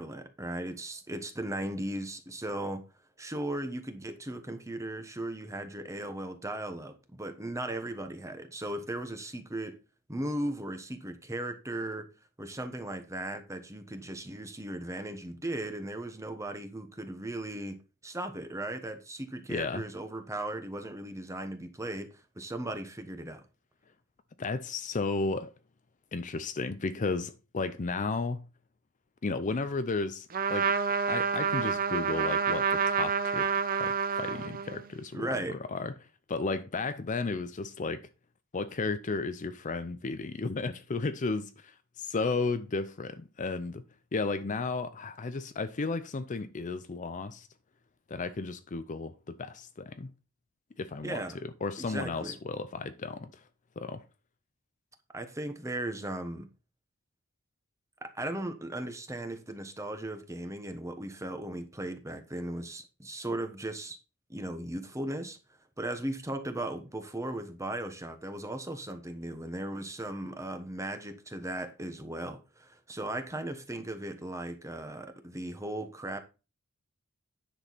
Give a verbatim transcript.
right? It's it's the nineties, so sure you could get to a computer, sure you had your A O L dial-up, but not everybody had it. So if there was a secret move or a secret character or something like that that you could just use to your advantage, you did, and there was nobody who could really stop it, right? That secret character Yeah. is overpowered. He wasn't really designed to be played, but somebody figured it out. That's so interesting because like now, you know, whenever there's like I I can just Google like what the top tier like fighting game characters or Right. whatever are. But like back then it was just like what character is your friend beating you with, which is so different. And yeah, like now I just I feel like something is lost that I could just Google the best thing if I want Yeah, to, or someone else exactly. will if I don't. So I think there's um I I don't understand if the nostalgia of gaming and what we felt when we played back then was sort of just, you know, youthfulness. But as we've talked about before with BioShock, that was also something new, and there was some uh, magic to that as well. So I kind of think of it like uh, the whole crap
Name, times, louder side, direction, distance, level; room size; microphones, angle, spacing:
voice 1, 0.0-2.8 3.2-9.7 10.1-12.1 12.4-23.4 35.1-35.6 51.0-51.4 51.8-52.3 55.1-56.5 58.0-64.0 64.3-65.4 65.8-76.2, right 1 dB, 15° right, 1.1 m, -37 dB
voice 2, 19.5-19.8 24.4-25.5 26.1-28.5 29.2-30.7 31.1-33.5 33.8-35.9 36.3-38.1 38.5-43.8 44.1-47.5 48.1-50.1 50.8-53.4 53.8-54.0, left 3 dB, 35° left, 0.5 m, -34 dB
Trumpet, 30.3-34.9, right 6 dB, 40° right, 0.8 m, -28 dB
10.0 x 6.3 x 4.0 m
head